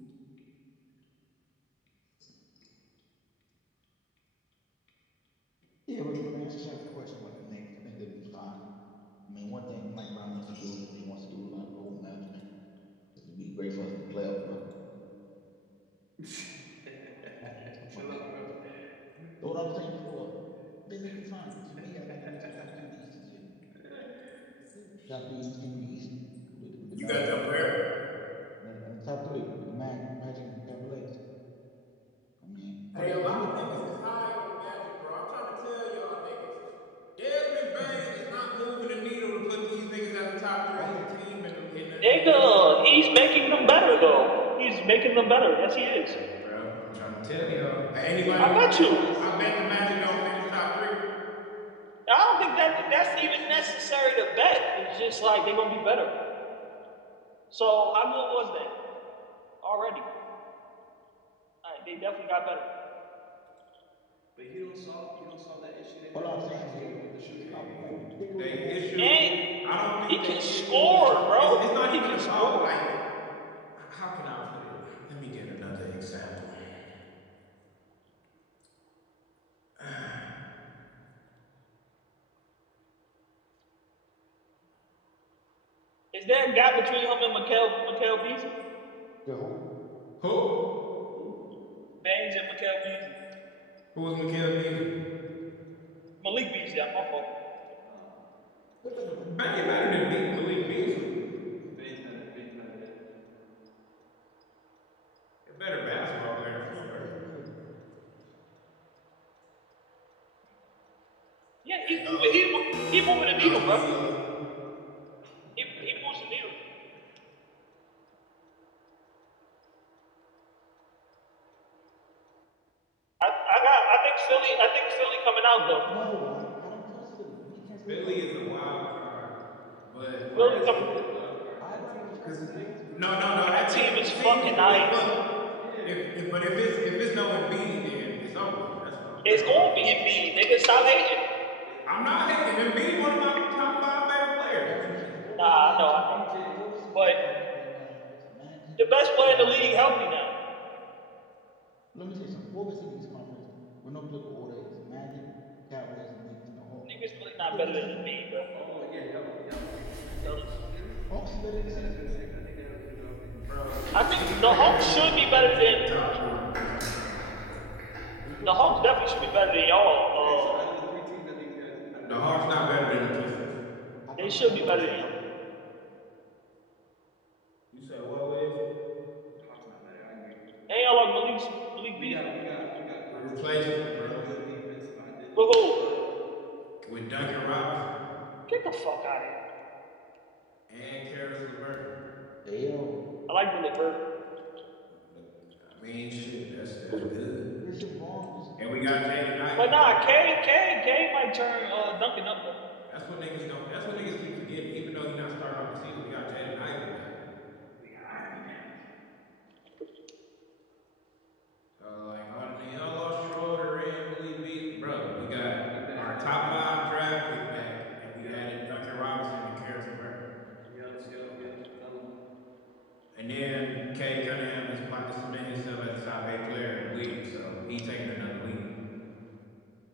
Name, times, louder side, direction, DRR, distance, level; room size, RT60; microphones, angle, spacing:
voice 1, 5.9-8.6 9.3-12.4 13.2-14.6 17.4-17.7 17.9-18.2 19.4-20.4 20.9-23.6 24.7-26.1 26.5-27.8 28.6-31.2 32.4-33.9 37.8-37.9 40.8-41.1 42.3-42.9 66.1-68.9 89.3-89.6 98.8-99.3 100.6-101.8 106.6-107.6 125.9-128.6 131.6-133.3 144.7-145.9 146.6-148.8 149.3-149.6 151.9-153.4 153.8-155.2 155.7-156.9 157.4-158.0 159.0-159.1 161.1-162.2 168.2-169.8 174.1-175.2 192.4-193.1 197.6-198.5, equal, 25° left, 0 dB, 0.8 m, -40 dB
voice 2, 16.2-19.4 21.0-21.2 22.2-22.7 23.8-24.6 43.3-44.3 48.0-51.0 52.3-53.8 64.4-67.5 91.1-91.4 97.8-98.1 101.7-103.0 115.2-116.2 116.4-116.5 116.9-117.2 130.2-133.1 135.5-136.2 139.2-140.7 141.6-143.9 145.5-146.6 158.5-161.0 161.5-163.5 170.1-173.1 174.2-175.0 179.3-180.4 181.9-185.4 185.7-186.0 207.8-208.9 215.3-216.7 218.2-218.5 220.7-222.1, right 1 dB, 75° right, -1 dB, 1.1 m, -41 dB
voice 3, 27.0-27.7 32.9-36.4 37.2-40.8 41.2-42.7 46.0-48.9 49.2-50.9 67.4-67.8 68.4-69.1 69.6-71.0 71.4-72.8 73.8-76.8 79.8-80.3 90.2-90.4 94.0-94.9 99.4-101.1 105.6-107.0 111.8-112.3 112.7-113.1 113.4-114.1 127.9-129.3 129.9-130.2 130.7-130.8 132.2-132.4 133.0-135.1 135.8-139.6 141.9-144.7 163.5-163.8 164.2-167.1 172.1-173.3 177.7-178.5 183.1-184.3 186.9-188.0 190.7-191.8 195.1-195.2 195.7-197.4 198.6-199.9 202.9-207.1 211.8-215.6 216.0-217.7 218.0-220.1 223.1-228.6, left 1 dB, 80° left, -3 dB, 1.4 m, -31 dB
voice 4, 42.0-44.3 44.6-46.2 48.4-49.0 52.1-56.1 57.5-58.7 59.6-60.0 61.6-62.6 69.0-69.3 70.1-71.6 71.9-72.0 72.4-72.7 86.1-88.5 92.0-93.0 96.2-97.2 111.7-112.6 112.9-113.8 115.6-116.5 123.2-125.8 130.4-130.7 133.5-134.9 139.2-141.2 145.4-146.2 147.0-147.1 148.8-150.3 157.2-158.4 160.3-160.4 163.9-165.9 168.5-170.7 174.2-175.1 180.7-181.5 181.8-182.1 185.4-185.7 188.5-189.4 193.3-193.9 196.9-197.1 199.6-202.5, right 4 dB, 30° right, 6 dB, 0.3 m, -23 dB
sound 1, 159.5-169.5, equal, 55° right, 1.5 m, -37 dB
9.3 x 7.4 x 2.8 m, 2.9 s
head